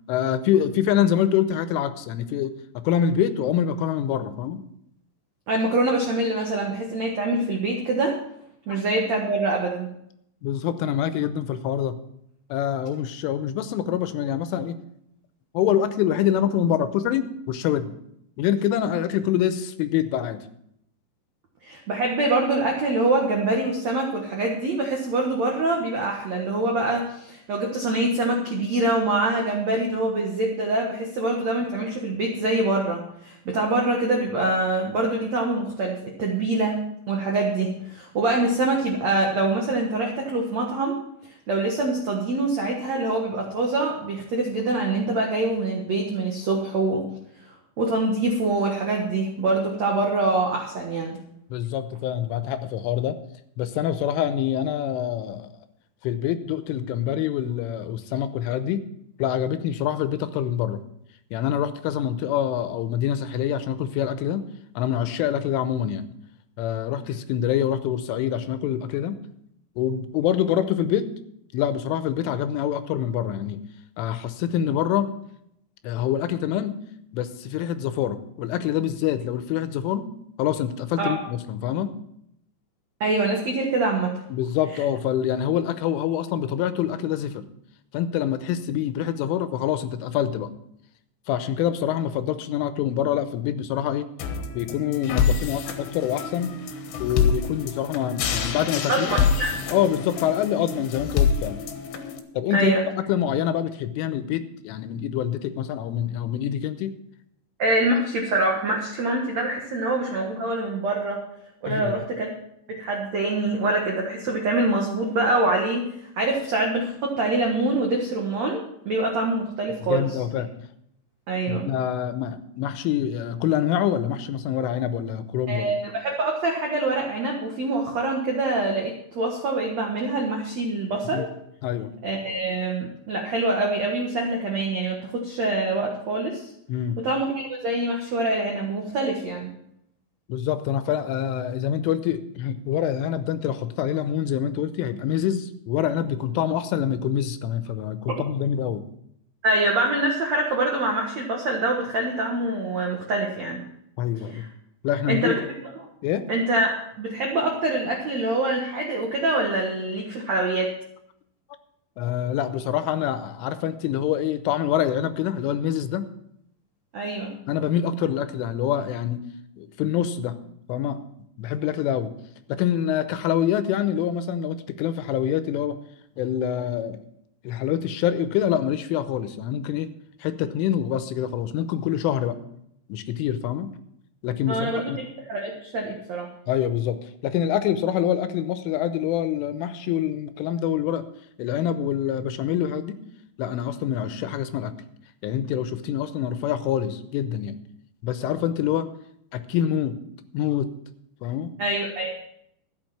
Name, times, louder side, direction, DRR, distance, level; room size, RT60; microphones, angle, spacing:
voice 1, 0.1-4.6 8.7-8.8 10.4-12.0 12.5-14.8 15.5-17.9 18.4-20.4 51.5-53.2 53.6-55.5 56.0-58.8 59.2-60.8 61.3-64.4 64.8-66.1 66.6-69.2 69.8-71.1 71.5-73.6 74.0-75.1 75.8-76.8 77.1-80.1 80.4-82.0 84.3-87.4 87.9-90.5 91.3-94.1 94.5-96.5 97.0-99.1 99.7-101.6 102.3-106.9 111.7-112.0 119.9-120.5 121.5-125.8 131.0-131.3 131.6-131.9 136.7-137.0 140.3-148.8 154.0-154.5 154.8-155.4 156.0-156.3 162.0-166.1 167.5-169.2 169.6-170.4 170.7-171.0 171.4-172.1 172.5-175.8 176.2-177.0 177.4-179.9 180.2-182.4 182.9-183.7 184.2-185.0 186.5-187.0 187.2-191.0 191.4-193.0 193.4-194.7 195.2-197.6 198.0-198.9 199.3-200.0 200.3-200.7 201.2-201.5, left 10 dB, 90° left, 11 dB, 3.3 m, -25 dB
voice 2, 5.5-8.1 8.7-9.9 21.6-36.8 37.1-41.0 41.5-47.0 47.8-51.2 81.0-81.1 83.0-84.2 98.9-99.6 102.5-102.8 107.6-111.2 111.6-112.3 112.7-120.2 121.3-121.7 125.5-131.3 132.0-136.5 137.0-139.5 149.4-153.6 154.3-154.4 155.1-155.3 156.3-160.7 166.9-167.3 184.5-186.3 201.6-202.1, right 2 dB, 80° right, 0 dB, 1.5 m, -25 dB
sound 1, 94.2-102.2, left 6 dB, 70° left, 3.0 m, -26 dB
13.5 x 8.6 x 5.9 m, 0.74 s
omnidirectional pair, 5.6 m